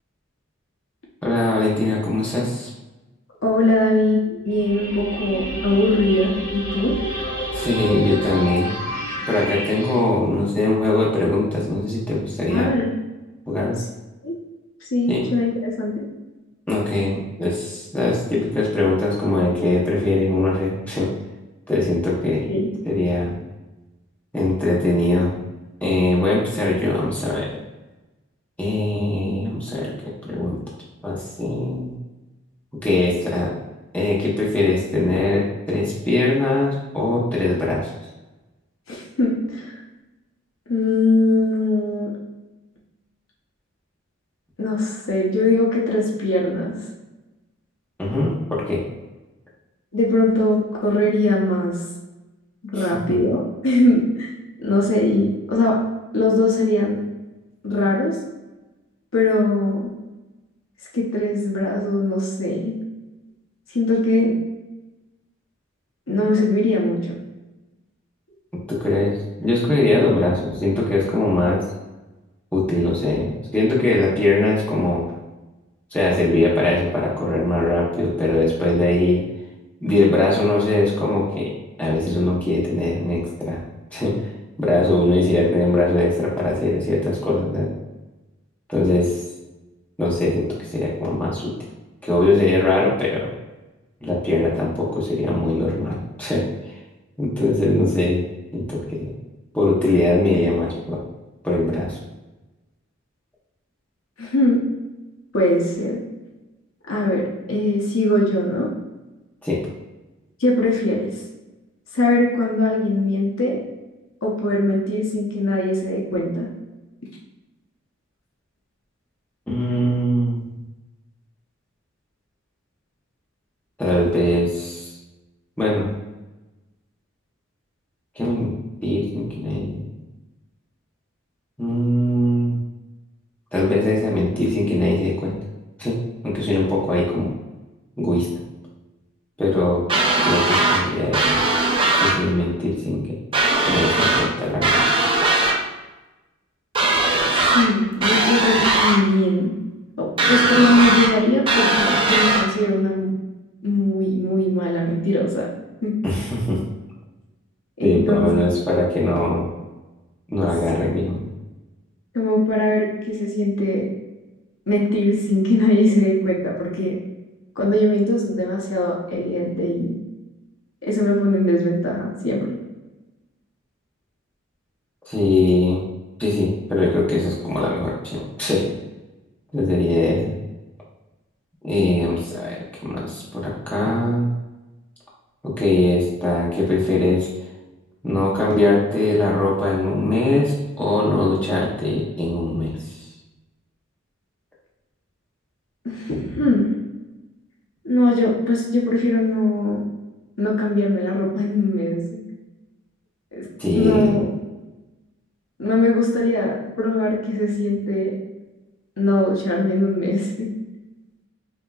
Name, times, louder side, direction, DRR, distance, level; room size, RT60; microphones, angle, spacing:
voice 1, 1.2-2.7 7.5-8.8 9.3-12.7 13.5-13.8 15.1-15.2 16.7-21.1 21.7-22.5 22.8-23.4 24.3-25.4 25.8-27.5 28.6-29.9 30.2-30.6 31.0-31.9 32.8-33.5 33.9-37.9 48.0-48.8 52.7-52.9 68.7-71.6 72.5-75.0 75.9-79.2 79.8-81.5 81.8-83.6 83.9-84.1 84.6-87.7 88.7-89.2 90.0-91.5 92.0-93.3 94.0-96.4 97.2-98.2 98.5-99.1 99.5-101.0 101.4-102.0 109.4-109.6 119.5-120.5 123.8-124.9 125.6-125.9 128.1-128.5 128.8-129.8 131.6-132.6 133.5-135.4 135.8-135.9 136.2-137.3 138.0-138.3 139.4-139.8 140.2-141.4 141.9-143.0 143.7-144.8 156.0-156.6 157.8-159.5 160.3-161.3 175.1-175.8 176.2-178.7 179.5-180.3 181.6-184.3 185.4-187.3 188.0-193.1 203.6-204.2, left 2 dB, 5° left, -6 dB, 0.9 m, -21 dB
voice 2, 3.4-6.9 12.5-13.0 14.2-14.4 14.9-16.1 22.4-22.7 38.9-39.7 40.7-42.1 44.6-46.7 49.9-51.8 52.7-54.3 54.6-55.8 56.1-57.0 57.6-58.1 59.1-59.9 60.9-62.8 63.7-64.4 66.1-67.0 104.2-104.6 105.3-106.0 106.9-107.2 107.5-108.7 110.4-111.1 111.9-113.6 114.2-116.5 147.5-149.5 150.0-153.1 153.6-155.5 155.8-155.9 157.8-158.3 162.1-163.9 164.7-166.9 167.6-170.0 170.8-172.5 195.8-196.7 197.8-199.8 200.4-202.2 203.3-203.5 203.7-204.4 205.6-208.1 209.0-210.5, left 1 dB, 70° left, -3 dB, 0.9 m, -20 dB
sound 1, 4.5-10.0, equal, 35° left, 1.5 m, -29 dB
sound 2, 139.9-140.8 141.1-142.2 143.3-144.3 144.6-145.6 146.7-147.7 148.0-149.0 150.2-151.1 151.5-152.4, right 2 dB, 25° right, 0.5 m, -18 dB
5.6 x 2.8 x 2.4 m, 1.1 s
head